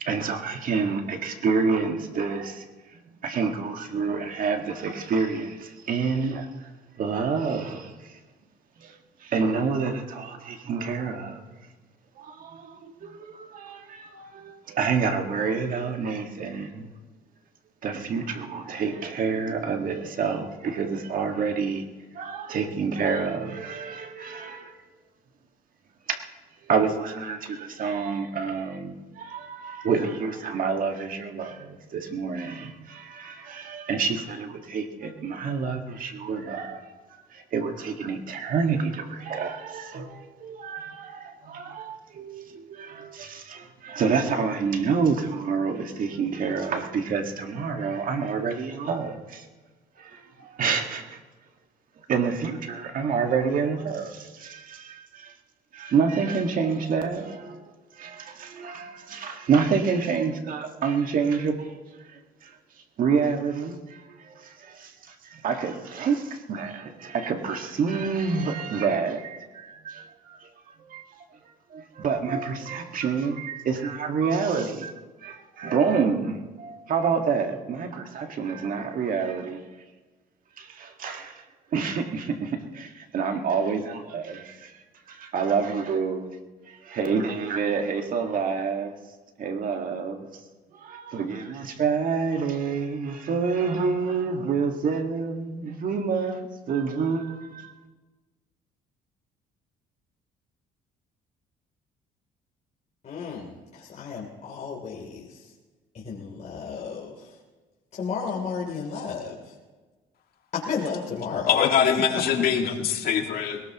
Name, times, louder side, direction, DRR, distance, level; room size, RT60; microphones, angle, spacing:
voice 1, 0.0-6.7 7.0-8.2 8.8-9.0 9.2-11.4 12.2-16.9 17.8-21.8 22.1-24.8 26.1-26.2 26.6-36.9 37.3-49.5 50.0-51.2 52.1-55.3 55.7-61.8 62.1-62.6 63.0-70.5 70.8-71.4 71.7-74.9 75.2-79.6 80.6-81.4 81.7-84.8 85.1-86.3 86.7-88.9 89.4-90.3 90.7-97.7, right 5 dB, 55° right, 4 dB, 1.9 m, -28 dB
voice 2, 103.0-105.4 106.0-107.3 107.9-109.3 110.5-111.7 112.1-112.2, left 6 dB, 45° left, -4 dB, 3.4 m, -32 dB
voice 3, 111.5-113.6, left 8 dB, 65° left, 3 dB, 2.1 m, -23 dB
21.5 x 19.0 x 3.1 m, 1.3 s
cardioid pair, 110°, 17 cm